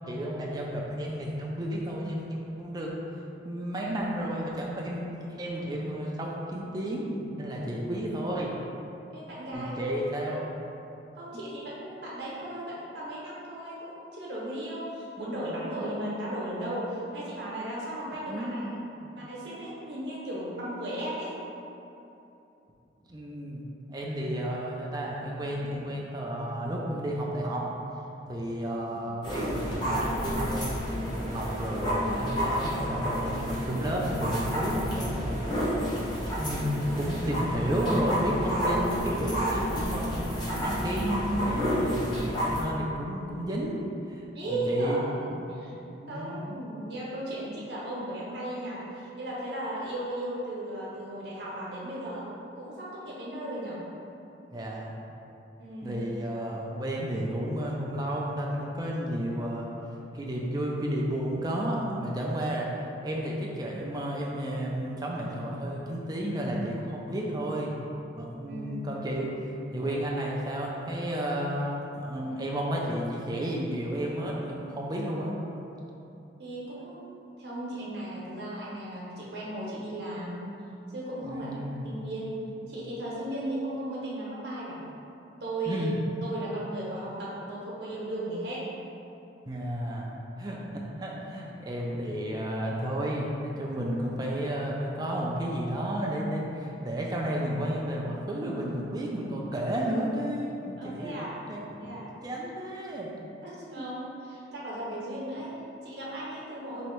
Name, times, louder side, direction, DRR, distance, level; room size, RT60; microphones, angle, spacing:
voice 1, 0.1-3.0 3.4-8.5 9.5-10.4 11.3-11.4 18.3-19.1 23.1-27.7 28.3-30.7 31.3-35.8 36.4-40.2 40.6-42.2 42.4-43.8 44.1-45.0 45.3-45.4 45.7-46.6 54.5-54.9 55.8-59.7 60.1-62.7 63.0-67.7 68.2-75.4 81.2-81.9 85.7-86.0 89.5-90.1 90.4-101.2 101.5-102.0 102.2-103.1 103.7-103.9, equal, 20° right, -3 dB, 0.4 m, -32 dB
voice 2, 9.1-10.3 11.2-18.6 19.1-21.3 28.8-29.0 34.6-34.8 44.3-45.7 46.1-52.3 52.5-53.8 55.6-56.0 68.5-68.9 76.4-77.1 77.4-80.6 80.9-81.5 81.8-84.8 85.4-85.9 86.2-88.7 100.8-101.4 101.8-102.1 103.4-106.9, right 1 dB, 60° right, -6 dB, 0.9 m, -36 dB
sound 1, 29.2-42.6, equal, 25° left, 0.9 m, -30 dB
3.1 x 2.7 x 4.4 m, 2.9 s
head